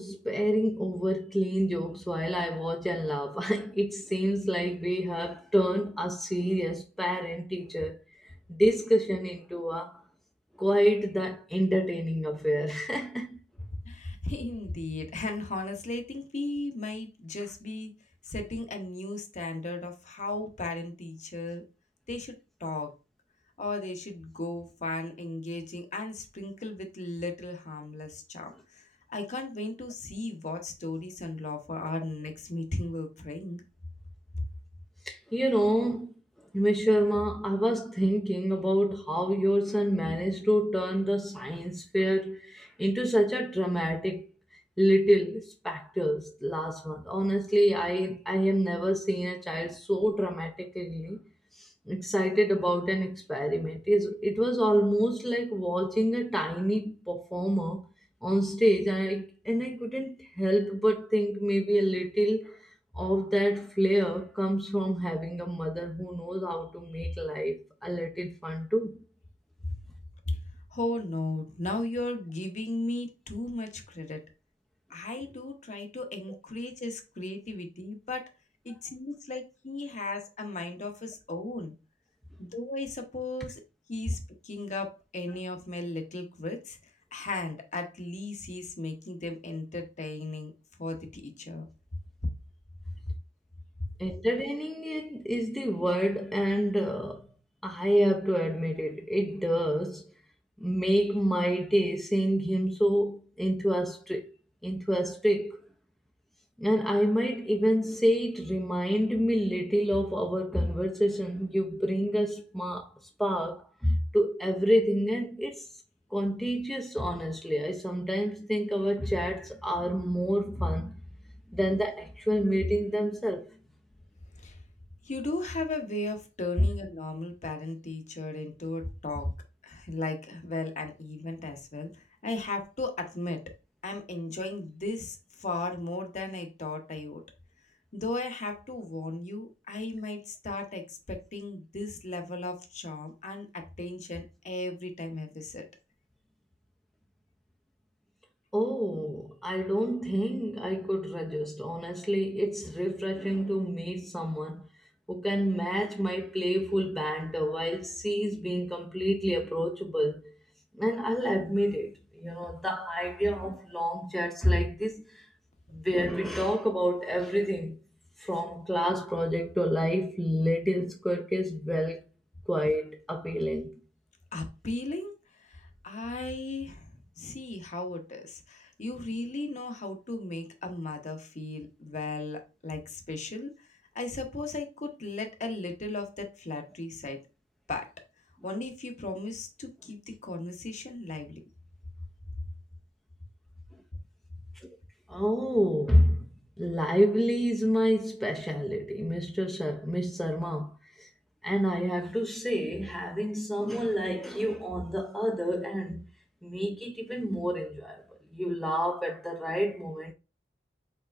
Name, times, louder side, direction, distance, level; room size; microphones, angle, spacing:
voice 1, 0.0-10.0 10.6-13.4 35.1-36.1 36.5-44.3 44.8-51.2 51.6-57.8 58.2-62.6 62.9-69.0 94.0-97.3 97.6-100.0 100.6-104.3 104.6-105.6 106.6-112.9 113.2-115.7 116.1-120.9 121.5-123.5 126.6-126.7 148.5-154.7 155.1-160.3 160.8-165.0 165.7-167.8 168.2-172.0 172.5-173.8 195.1-196.2 196.6-201.1 201.4-206.0 206.4-208.0 208.3-210.1, equal, ahead, 0.4 m, -28 dB
voice 2, 13.8-17.9 18.2-21.6 22.1-22.9 23.6-33.6 70.3-70.4 70.7-74.2 74.9-78.3 78.6-81.8 82.4-83.6 83.9-86.8 87.1-90.5 90.8-91.6 124.4-124.6 125.1-129.3 129.6-133.4 133.8-137.2 137.9-145.6 174.3-175.1 175.4-176.9 177.2-183.5 183.9-187.2 187.7-187.9 188.4-191.4, left 2 dB, 45° left, 0.8 m, -36 dB
4.5 x 4.2 x 2.4 m
head